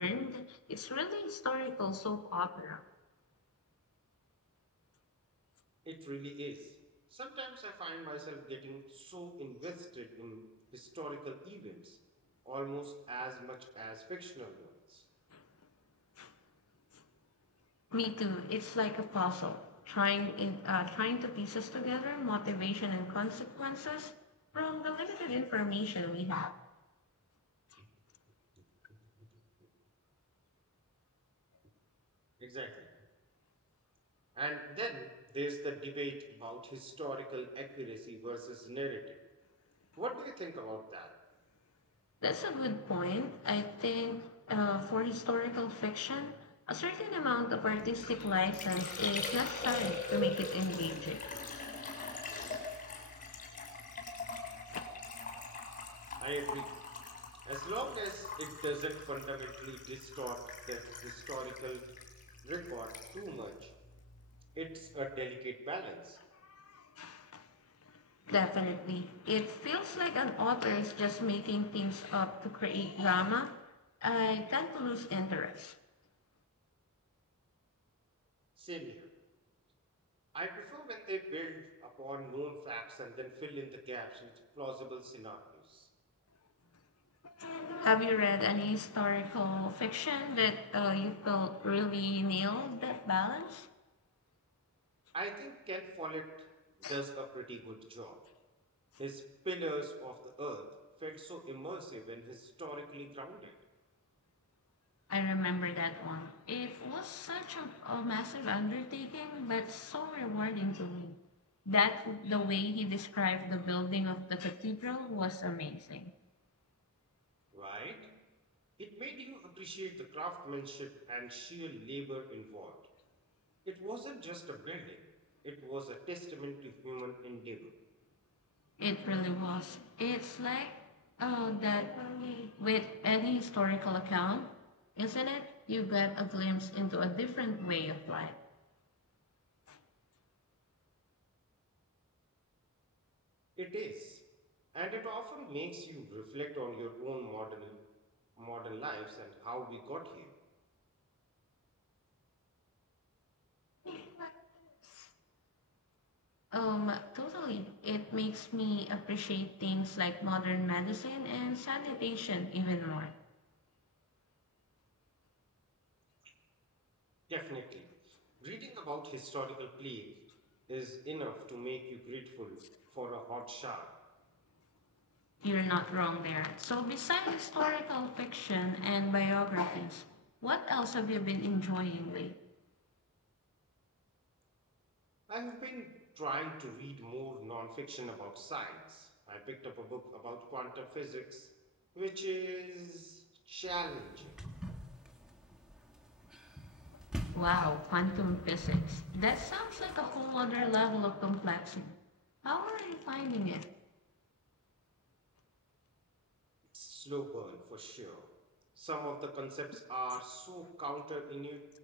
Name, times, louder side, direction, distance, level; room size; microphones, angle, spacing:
voice 1, 0.0-2.8 15.3-15.4 16.2-16.3 17.9-24.1 24.5-26.6 42.2-51.3 54.7-54.8 66.4-67.5 68.3-73.6 74.0-75.7 87.2-93.7 96.8-96.9 105.1-111.2 111.6-116.1 128.8-130.9 131.2-134.5 135.0-138.4 139.7-139.8 153.8-154.4 154.8-155.1 156.5-163.2 175.4-180.2 180.4-182.4 197.3-202.0 202.4-203.7, left 4 dB, 80° left, 1.4 m, -34 dB
voice 2, 5.8-6.7 7.1-12.0 12.4-15.0 32.4-32.9 34.3-39.2 40.0-41.1 56.2-56.7 57.4-60.4 60.7-61.8 62.4-63.7 64.5-66.2 78.6-79.1 80.3-85.9 95.1-96.2 96.8-98.2 99.0-100.7 101.0-103.5 117.5-118.2 118.8-122.8 123.7-125.1 125.4-127.7 143.6-144.2 144.7-147.8 148.4-150.3 167.3-167.9 168.4-170.1 170.7-172.6 172.9-173.9 185.3-185.9 186.2-191.5 191.9-194.4 206.7-208.3 208.8-211.7, right 1 dB, 25° right, 4.4 m, -42 dB
Liquid, 47.8-64.4 64.7-65.2, left 3 dB, 35° left, 7.7 m, -42 dB
sound 1, 193.7-200.0, equal, 5° right, 3.0 m, -42 dB
25.5 x 24.0 x 9.6 m
head